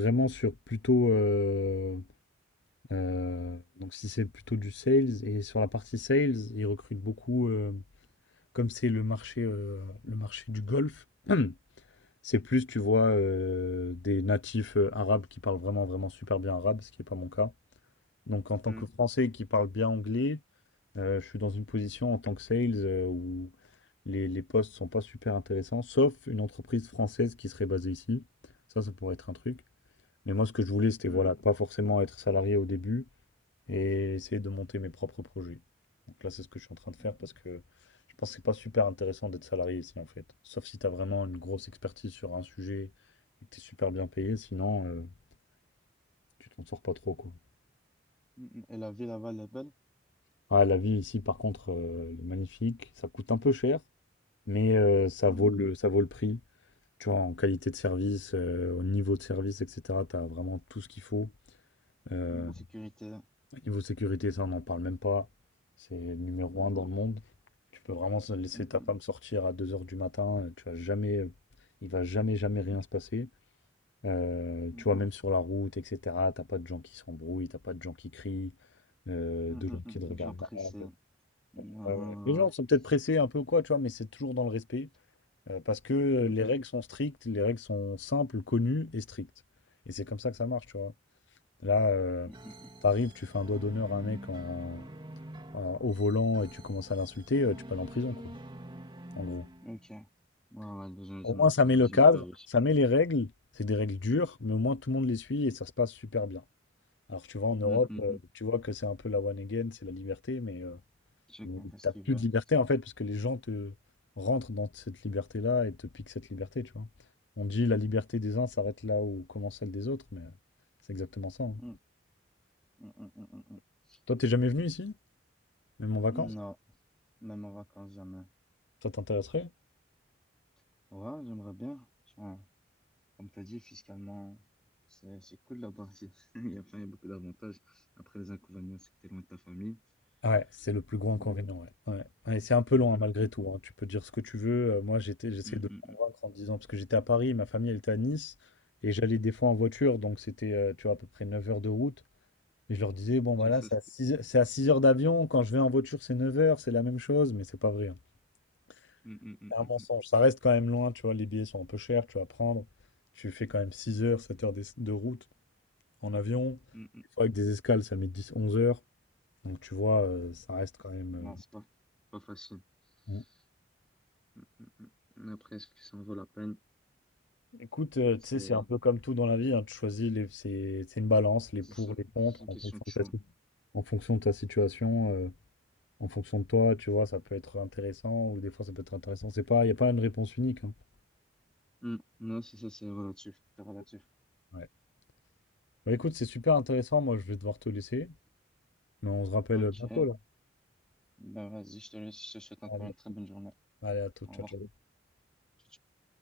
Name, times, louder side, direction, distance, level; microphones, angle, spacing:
voice 1, 0.0-2.0 2.9-7.8 8.5-11.5 12.2-17.5 18.3-18.7 19.0-20.4 20.9-23.5 24.1-28.2 28.8-29.6 30.3-33.0 33.7-35.6 36.2-37.6 38.2-40.1 40.4-42.9 43.5-45.1 46.8-47.3 50.5-53.8 54.5-56.4 57.0-61.3 62.1-62.5 63.6-65.3 65.9-67.2 67.9-71.3 71.8-73.3 74.0-78.5 79.1-80.7 81.8-84.9 85.5-89.3 89.9-90.9 91.6-92.3 92.8-94.8 95.5-98.2 99.2-99.5 101.2-102.2 102.5-103.3 103.5-106.4 107.1-110.8 111.4-113.7 114.2-115.8 116.1-116.9 117.4-120.3 120.9-121.6 124.1-124.9 125.8-126.3 128.8-129.5 140.2-148.3 148.8-151.9 152.7-158.0 159.5-162.6 163.2-165.2 166.0-166.6 167.2-168.8 169.4-171.3 173.1-173.2 177.7-183.0 183.7-185.3 186.0-190.7 194.5-194.7 195.9-198.1 199.0-200.2 202.7-202.9 203.8-204.1 204.5-204.7, left 3 dB, 75° left, 0.7 m, -30 dB
voice 2, 48.4-49.7 55.3-55.5 62.3-63.2 66.5-66.7 68.5-68.9 74.7-74.9 79.5-80.9 81.5-82.5 86.2-86.3 92.2-92.7 99.6-100.1 100.5-102.3 107.6-108.2 111.3-112.2 121.6-121.8 122.8-123.6 123.9-124.0 126.1-126.5 127.2-128.3 130.9-131.9 132.2-132.4 133.2-134.4 134.9-139.8 141.1-141.3 142.7-142.8 143.2-143.3 145.4-146.0 153.3-153.7 159.0-159.8 166.7-167.0 171.1-171.7 172.1-172.6 173.1-173.3 174.4-174.9 175.2-176.6 178.3-178.6 181.7-182.0 182.3-183.1 191.8-194.0 199.5-200.1 201.2-203.5 204.3-204.5, equal, 5° left, 3.4 m, -44 dB
sound 1, 92.3-100.0, right 1 dB, 25° right, 2.2 m, -47 dB
head